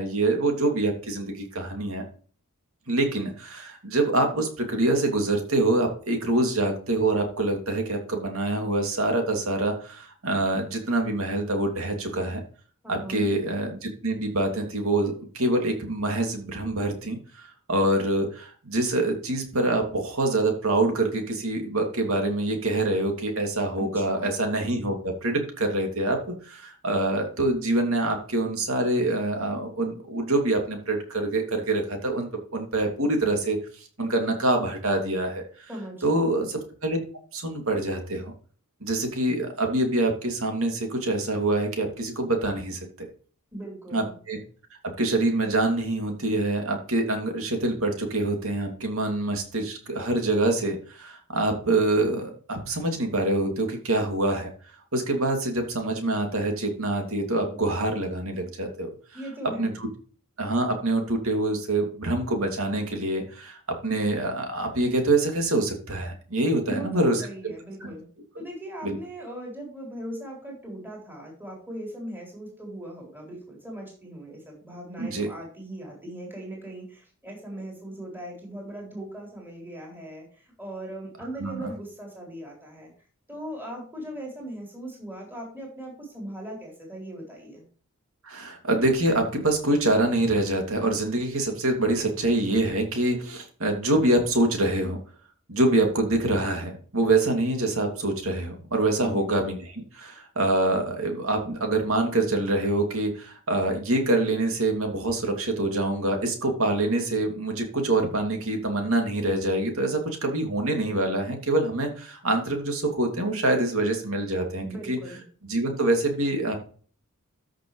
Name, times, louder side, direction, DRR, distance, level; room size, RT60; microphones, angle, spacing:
voice 1, 0.0-2.0 2.9-12.4 12.9-35.7 36.0-37.0 37.3-38.3 38.8-43.1 43.9-44.4 45.0-54.5 54.9-59.2 59.6-59.7 60.4-67.2 68.4-68.5 68.8-69.0 75.0-75.3 81.4-81.7 88.2-95.0 95.5-115.0 115.4-116.6, right 2 dB, 65° right, 3 dB, 2.8 m, -25 dB
voice 2, 12.8-13.2 23.8-24.3 35.7-36.5 43.5-44.2 59.1-59.7 66.7-68.1 68.4-82.9 83.3-87.7 99.0-99.3 114.6-115.3, right 1 dB, 10° right, -2 dB, 4.0 m, -39 dB
13.5 x 6.3 x 3.3 m, 0.42 s
head